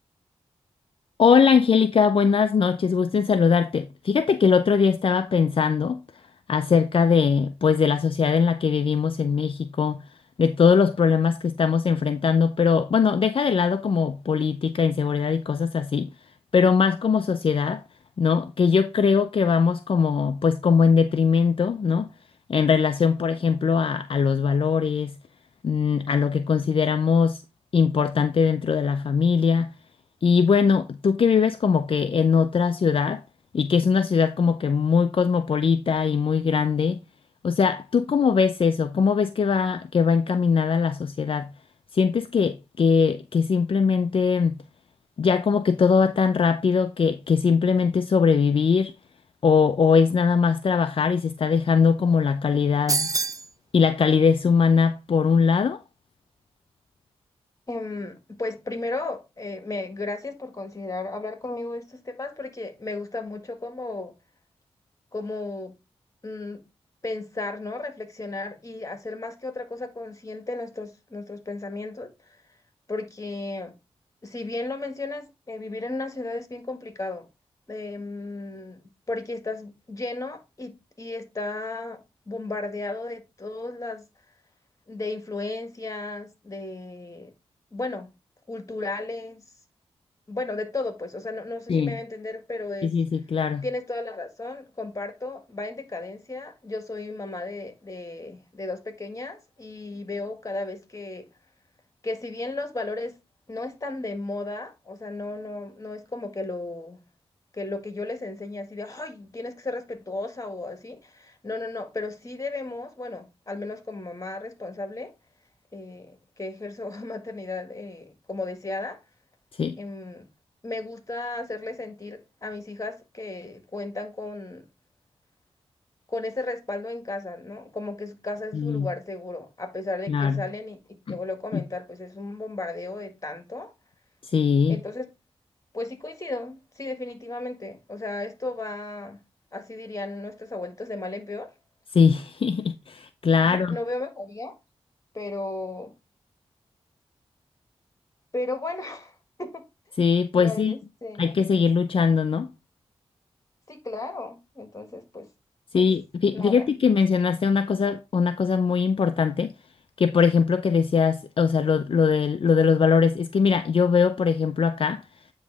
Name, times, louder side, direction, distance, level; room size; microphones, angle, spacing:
voice 1, 1.2-6.0 6.5-10.0 10.4-16.1 16.5-17.8 18.2-22.1 22.5-25.2 25.6-27.4 27.7-29.7 30.2-33.2 33.5-37.0 37.4-41.5 41.9-44.5 45.2-48.9 49.4-53.1 53.7-55.8 91.7-92.0 92.8-93.6 119.6-119.8 128.5-128.9 130.1-130.4 134.2-134.8 141.9-143.8 150.0-150.7 151.2-152.5 155.7-159.5 160.0-165.0, left 6 dB, 55° left, 0.5 m, -21 dB
sound 1, 52.9-53.5, right 3 dB, 35° right, 0.7 m, -25 dB
voice 2, 57.7-64.1 65.1-65.7 66.2-66.6 67.0-72.4 72.9-73.7 74.2-77.3 77.7-82.0 82.3-84.0 84.9-87.3 87.7-88.1 88.5-89.4 90.3-92.9 93.6-101.3 102.0-103.2 103.5-107.0 107.5-115.1 115.7-119.0 119.8-120.3 120.6-124.7 126.1-133.7 134.7-135.1 135.7-139.2 139.5-141.5 143.4-144.5 145.1-145.9 148.3-149.6 150.4-151.2 153.7-155.3 155.7-155.9 156.3-156.7, left 2 dB, 30° left, 1.8 m, -34 dB
9.2 x 3.1 x 4.7 m
cardioid pair, 60°, 11 cm